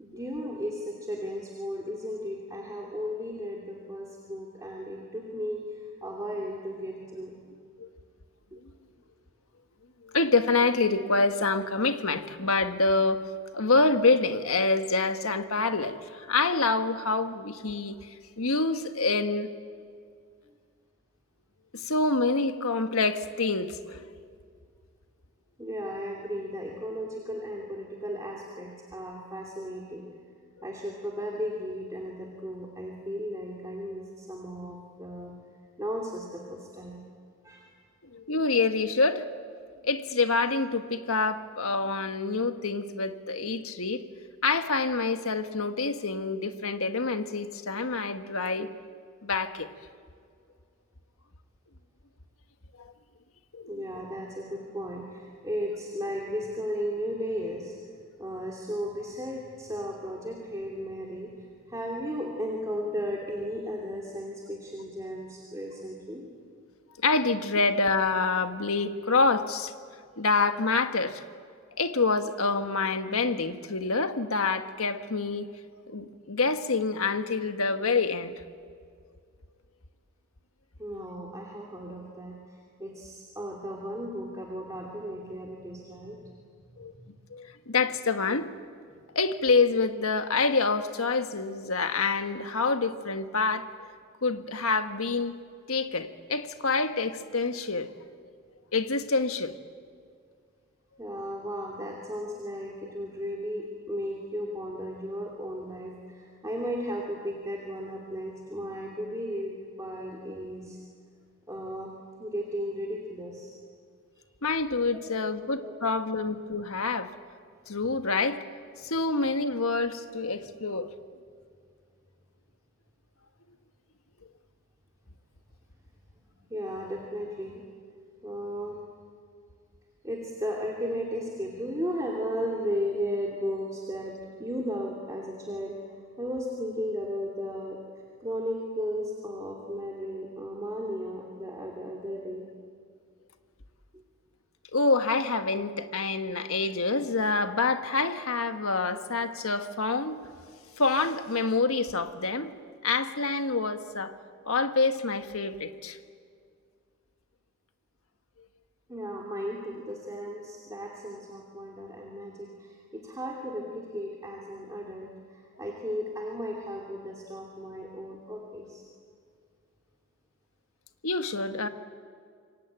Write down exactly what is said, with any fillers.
Dune is such a dense world, isn't it? I have only read the first book and it took me a while to get through. It definitely requires some commitment, but the world building is just unparalleled. I love how he views in so many complex themes. Yeah, I agree. The ecological and political aspects are fascinating. I should probably give it another go. I feel like I missed some of the nonsense the first time. You really should. It's rewarding to pick up on new things with each read. I find myself noticing different elements each time I dive back in. Yeah, that's a good point. It's like discovering new layers. Uh, so, besides uh, Project Hail Mary, have you encountered any other science fiction gems recently? I did read uh, Blake Crouch's Dark Matter. It was a mind-bending thriller that kept me guessing until the very end. No, I have heard of that. It's uh, the one book about alternate realities, right? That's the one. It plays with the idea of choices and how different paths could have been taken. It's quite existential. Existential. Uh, wow, that sounds like it would really make you ponder your own life. I might have to pick that one up next. My to be read pile is uh, getting ridiculous. Mine too. It's a good problem to have. True, right? So many worlds to explore. Yeah, definitely. Uh, it's the ultimate escape. Do you ever read books that you loved as a child? I was thinking about the Chronicles of Marin, uh, Mania the, the other day. Oh, I haven't in ages, uh, but I have uh, such a fond, fond memories of them. Aslan was uh, always my favorite. Yeah, mine too. The sense, that sense of wonder and magic. It's hard to replicate as an adult. I think I might have to dust off my old copies. You should. Uh,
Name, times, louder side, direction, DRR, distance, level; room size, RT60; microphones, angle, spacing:
voice 1, 0.0-7.4 8.5-8.6 20.5-20.6 25.6-30.1 30.6-35.4 35.8-37.0 37.4-37.7 53.7-57.8 58.2-61.3 61.7-66.3 80.8-87.0 101.0-110.8 111.5-111.9 112.2-113.5 114.9-115.3 115.6-115.7 126.5-127.6 128.2-128.8 130.0-135.8 136.2-137.8 138.2-142.4 158.9-168.8, equal, 15° right, -2 dB, 2.8 m, -35 dB
voice 2, 10.0-18.1 18.4-19.5 21.7-24.0 38.1-39.3 39.8-44.0 44.4-48.7 49.2-49.7 52.8-52.9 53.5-53.7 67.0-69.7 70.2-71.2 71.8-75.5 75.9-78.3 86.8-86.9 87.3-88.5 89.1-93.9 94.2-95.3 95.7-97.9 98.7-99.5 114.4-117.1 117.7-118.4 118.8-120.9 144.7-150.3 150.8-152.5 152.8-154.1 154.4-156.0 171.0-171.7, left 3 dB, 85° left, 8 dB, 1.5 m, -27 dB
27.0 x 24.0 x 9.0 m, 2.1 s
head